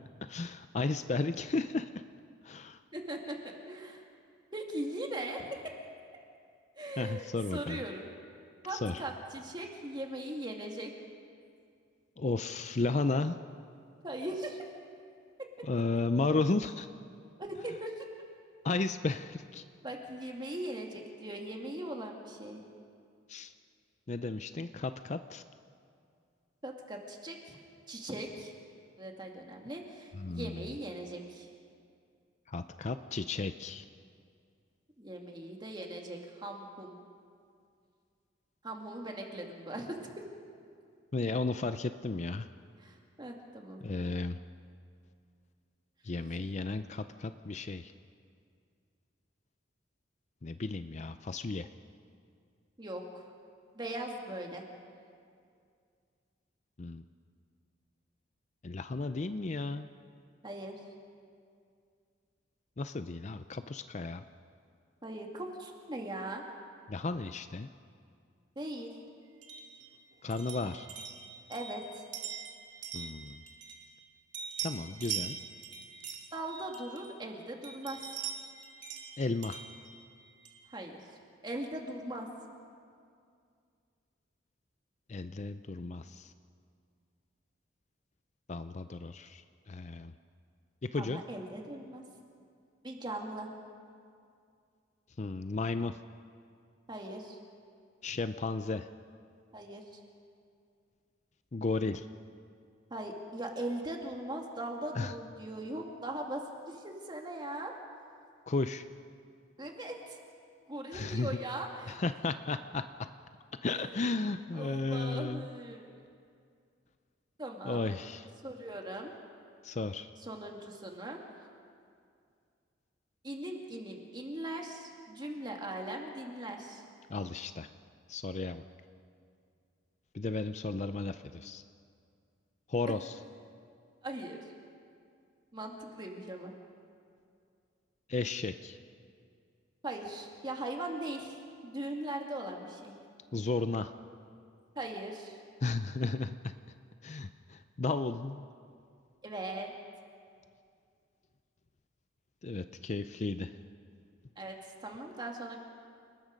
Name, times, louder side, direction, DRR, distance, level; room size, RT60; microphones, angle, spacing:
voice 1, 0.2-1.9 2.4-2.8 7.0-7.8 8.7-9.0 12.2-13.4 15.6-16.9 18.6-19.6 23.3-23.5 24.1-25.4 30.1-30.7 32.5-33.8 41.1-42.5 43.8-44.4 46.0-47.9 50.4-51.7 56.8-57.0 58.6-59.9 62.8-64.2 66.9-67.7 70.2-70.9 72.9-73.4 74.6-75.4 79.2-79.6 85.1-86.3 88.5-90.1 90.8-91.2 95.2-96.0 98.0-98.9 101.5-102.1 104.9-105.1 108.5-108.8 110.9-111.4 111.9-112.8 113.6-115.5 117.6-118.3 119.6-120.1 127.1-127.7 128.1-128.6 130.1-131.6 132.7-133.1 138.1-138.8 143.3-143.9 145.6-146.5 147.0-148.4 152.4-153.5, left 3 dB, 35° left, 10 dB, 0.5 m, -34 dB
voice 2, 2.9-3.4 3.7-4.0 4.5-5.7 6.8-8.1 8.6-10.9 14.0-14.6 15.4-15.7 17.4-18.1 19.8-22.6 26.6-27.6 27.9-28.5 29.0-31.5 35.0-37.0 38.6-40.2 42.8-43.8 52.8-53.2 53.7-54.6 60.4-60.8 65.0-66.4 68.6-68.9 71.5-72.0 76.3-78.2 80.7-81.0 81.4-82.3 91.0-92.0 92.8-93.5 96.9-97.4 99.5-100.0 102.9-107.7 109.6-110.2 110.7-112.0 113.7-114.0 114.5-115.9 117.4-117.9 118.4-119.1 120.2-121.2 123.2-126.8 134.0-134.4 135.5-136.5 139.8-142.9 144.8-145.4 149.2-149.7 154.4-155.6, right 1 dB, 25° right, 1 dB, 2.3 m, -40 dB
sound 1, 69.4-74.0 74.3-77.3 77.6-80.7, right 8 dB, 70° right, 2.4 m, -43 dB
29.5 x 19.5 x 5.2 m, 2.3 s
head